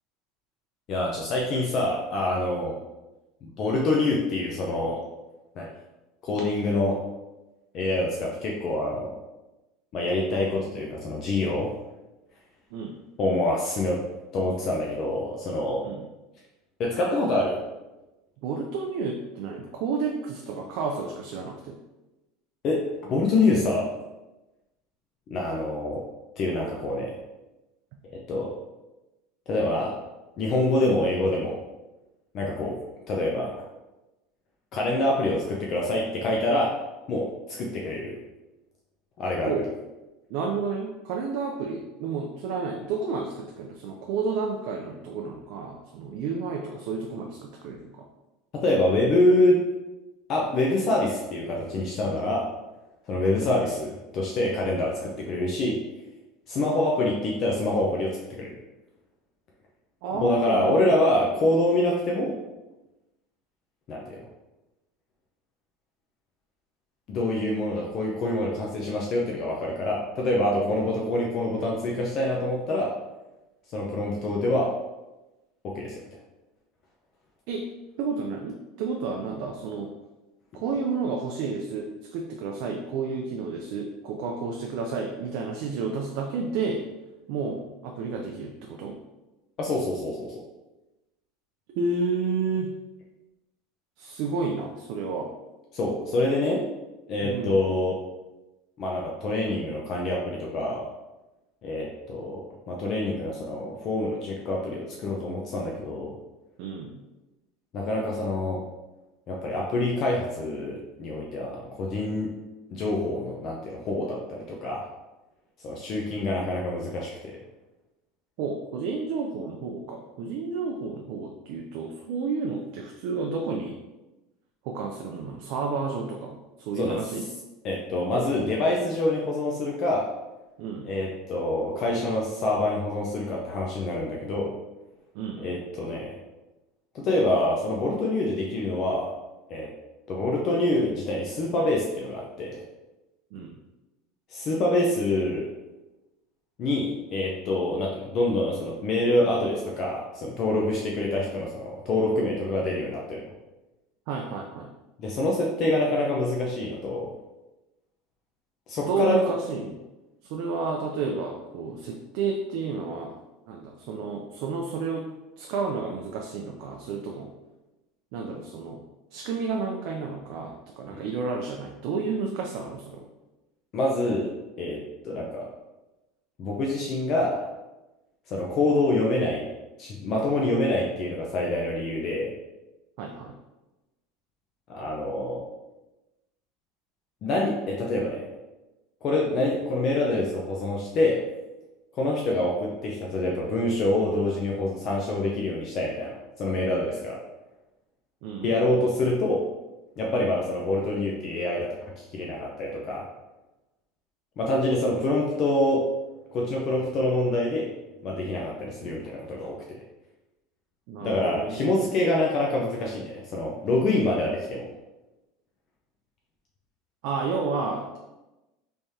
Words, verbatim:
いや、ちょ、最近さ、あの、ボルトニューっていうその、何コーディングの エーアイ を使って結構あの、まあ、やりたいことというか、その事業うん。をまあ進めようと思ってたんだけど、その、うん。で使ったことある？ボルトニューって何？コーデックスとかカーソルしか知らなくて。え、ボルトニューさ、なあの、っていうなんかこうね、えっと、例えば、日本語でも英語でも、なんかこう、例えば、カレンダーアプリを作ってくださいって書いたら、もう作ってくれる。あれがある。おう。なるほどね。カレンダーアプリ。でも、それはね、どこまで作ってくれる？そのコード段階のところなのか、その ユーアイ とかそういうところまで作ってくれるのか。例えば、ウェブ、あ、ウェブサービスっていう形にしたなら、そのウェブサービスとしてカレンダー作ってくれるし、スマホアプリって言ったらスマホアプリを作ってくれる。もうだから、俺らはコードを見なくても、なんていうの、どういうものだ、こういう、こういうものが完成しましたよっていうのが分かるから、例えば、あとこのボタン、ここにこのボタン追加したいなと思ったら、そのプロンプトでは OK ですよみたいな。え、ってことは何？ってことはなんだ、その、こういうものが欲しいです。作ってください。こういう機能です。ここはこうしてください。みたいな指示を出すだけでもうアプリができるってこと？あ、そうそうそうそうそう。へー、すごいな、それは。そう、それでね、えーっうん。と、まあなんかトレーニングの管理アプリとか、えーっと、まあトレーニングのそのフォームのチェックアプリを作ろうと思ってたんだけど、うん。なかなかその、やっぱりアプリ開発においては個人情報のなんていうの保護だったりとか、その集金がなかなか難しくて、ほう、個人情報の保護か。個人情報の保護っていうと、そういうのって普通はどこに保管するものなの？サーバー上とか、そういうそうで話？す。えっと、まずデバイス上に保存するか、うん。えっと、会社のサーバーに保存するかって話になるんだけど、うん。えっとね、例えば、そのボルトニューでできるのは、えっと、ボルトニュー自体にスーパーベースっていうのがあって、うん。スーパーベースに、えっと、なんていうの、どんどんそのメールアドレスとか、その登録してくれた人のその登録名とかが出るようになってるの。はいはいはで、その設定がなかなか難しいのと、そい。こかどうら、難しいの？それは、例えば、こう、設定っていうのは、なんだ、その、その、それを使うのが難しいのか、それとも、なんだろう、その、仕組みが難解なのか、とか、なんかいろいろあるじゃない。どういう難しさなの、それは。まず、えっと、なんか、僕自身が、そのコードを読めない、しまともに読めないっていうのが最大の理由で、はいはあの、何、え、例えばね、これ、何、このメールアドレスを保存して、この人が送ってきた、例えば文章を同時に保参照できるようにしたいみたいな、そのメールアドレスから。い。うん。やろうとすると、やっぱりまだそのボルトニューっていう エーアイ だとか書ききれなかったりとか、まあ単純にそのプロンプトを、こっちのプロンプトの問題で、まあ、できなかったりするよみたいなことが多くて。だかなるほどら、紐ね。付けがなかなか難しいんだよね。その、ログインまではできても。ああ、要は、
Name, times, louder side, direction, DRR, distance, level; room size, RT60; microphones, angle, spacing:
voice 1, 0.9-2.8 3.4-5.0 5.6-5.7 6.2-7.0 7.7-9.1 9.9-11.7 13.2-14.0 14.3-15.8 16.8-17.6 22.6-22.8 23.1-23.9 25.3-26.0 26.4-27.1 28.1-28.6 29.5-30.0 30.4-31.6 32.3-32.8 33.1-33.5 34.7-36.7 37.1-38.2 39.2-39.6 48.5-49.6 50.3-52.5 53.1-55.8 56.5-58.5 60.1-62.3 63.9-64.2 67.1-72.9 73.7-74.7 75.6-76.0 89.6-90.3 95.7-96.6 97.1-98.0 98.8-100.9 101.6-106.1 107.7-108.6 109.3-112.3 112.7-114.9 115.6-117.3 126.8-127.0 127.6-130.1 130.8-134.5 135.4-136.2 136.9-139.1 139.5-139.7 140.1-142.5 144.3-145.5 146.6-153.3 155.0-157.1 158.7-159.2 173.7-174.3 174.6-175.5 176.4-177.5 178.3-179.5 179.8-182.3 184.7-185.4 187.2-188.3 189.0-191.2 191.9-197.2 198.4-199.4 200.0-203.0 204.4-205.8 206.3-207.7 208.0-209.8 211.0-214.7, left 2 dB, 40° left, -1 dB, 0.5 m, -26 dB
voice 2, 18.4-21.8 39.5-39.6 40.3-47.8 60.0-61.0 77.5-77.7 78.0-79.9 80.5-86.9 87.3-89.0 91.7-92.7 94.0-95.3 97.2-97.6 106.6-107.0 118.4-123.8 124.6-127.2 130.6-130.9 135.1-135.5 143.3-143.6 154.1-154.7 158.8-159.7 160.2-163.1 163.5-165.1 165.4-167.3 168.1-168.8 169.1-173.0 183.0-183.3 198.2-198.7 210.9-211.8 217.0-218.0, right 4 dB, 60° right, 1 dB, 0.4 m, -31 dB
3.4 x 3.2 x 2.7 m, 1.0 s
supercardioid pair, 145°, 0 cm